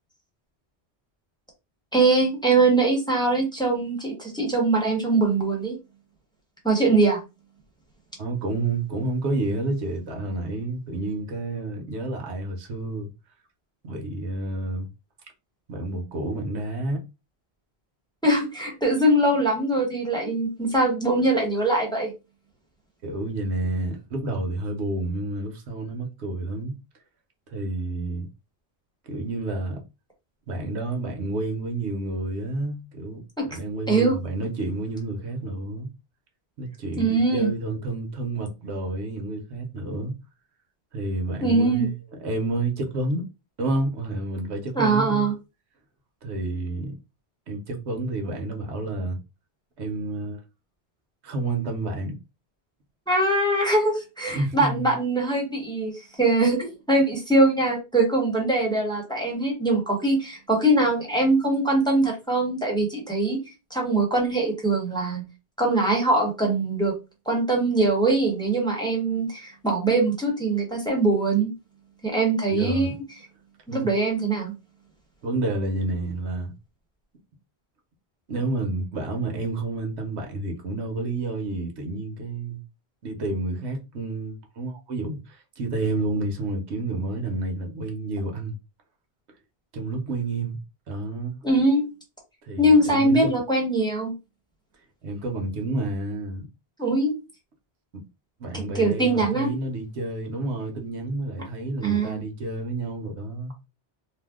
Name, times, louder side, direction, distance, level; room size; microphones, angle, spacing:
voice 1, 1.9-5.8 6.6-7.2 18.2-22.1 33.4-33.5 33.9-34.2 37.0-37.5 41.4-41.9 44.7-45.3 53.1-63.4 63.7-65.2 65.6-66.9 67.3-71.5 72.0-73.0 73.7-74.5 91.4-91.9 92.6-94.1 96.8-97.1 98.5-99.5 101.8-102.2, right 2 dB, 5° left, 0.9 m, -22 dB
voice 2, 8.2-13.1 13.8-14.9 15.7-17.0 23.0-26.7 27.5-28.3 29.1-29.8 30.5-33.2 33.5-35.9 36.6-40.1 40.9-41.9 42.2-43.3 43.6-45.3 46.2-46.9 47.5-49.2 49.8-50.4 51.2-52.1 54.3-54.9 72.5-72.9 73.7-73.9 75.2-76.5 78.3-82.6 83.0-88.6 89.7-90.6 90.9-91.4 92.4-93.2 95.0-96.4 98.4-103.5, right 2 dB, 90° right, 1.1 m, -29 dB
2.7 x 2.0 x 3.5 m
omnidirectional pair, 1.1 m